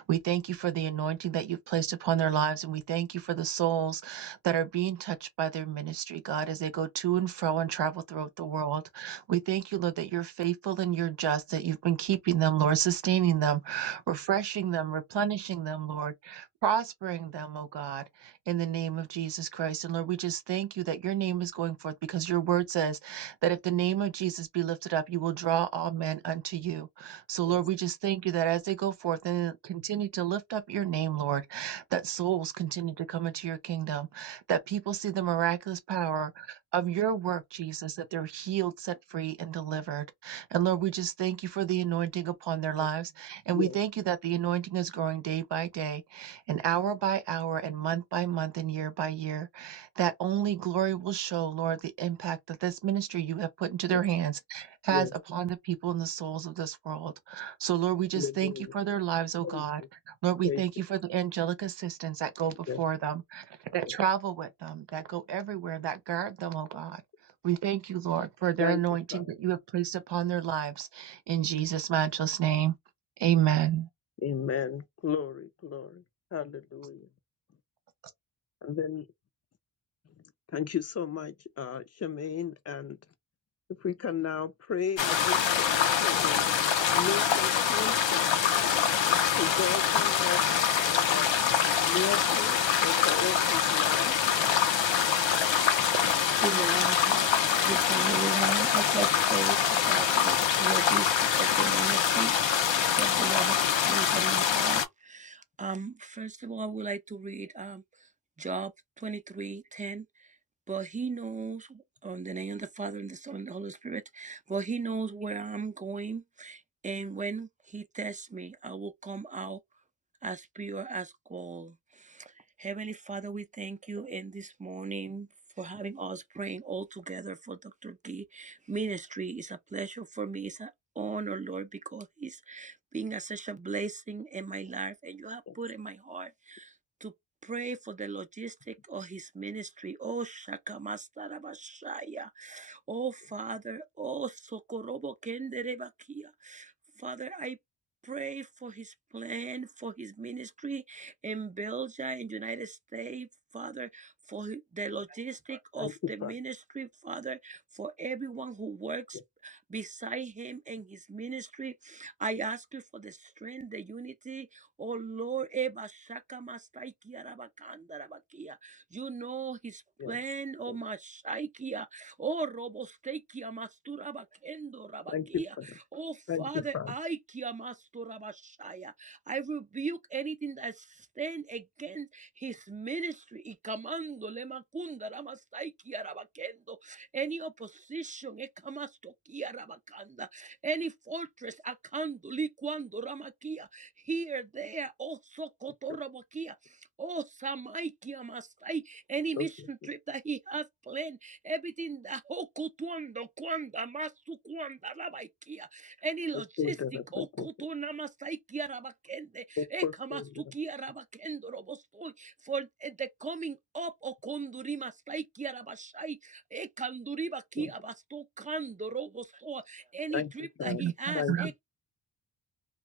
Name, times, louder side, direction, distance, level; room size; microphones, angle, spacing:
voice 1, 0.0-59.8 60.1-63.5 63.7-67.0 67.4-72.8 73.2-73.9 220.7-221.5, right 10 dB, 65° right, 0.7 m, -30 dB
voice 2, 58.1-58.7 59.4-59.7 60.4-60.6 62.7-62.8 63.9-64.0 68.6-68.8 69.1-69.3 74.2-76.0 76.3-77.1 78.6-79.1 80.5-83.0 83.8-86.4 86.9-88.3 89.0-91.3 91.8-94.2 135.5-135.6 155.8-155.9 156.2-156.3 170.0-170.2 170.7-170.8 175.1-175.7 176.3-176.9 199.4-199.5 206.6-207.5 209.6-210.3 217.6-217.7 220.1-220.3 220.6-220.8 221.1-221.4, left 8 dB, 35° left, 0.5 m, -34 dB
sound 1, 85.0-104.9, left 8 dB, 80° left, 0.7 m, -25 dB
voice 3, 96.4-103.6 103.9-108.1 108.4-108.7 109.0-110.4 110.7-119.6 120.2-125.3 125.6-136.7 137.0-137.1 137.4-146.7 147.0-147.6 148.0-153.3 153.5-206.8 207.1-221.6, right 4 dB, 20° right, 0.5 m, -38 dB
2.4 x 2.3 x 3.0 m
cardioid pair, 65°, 44 cm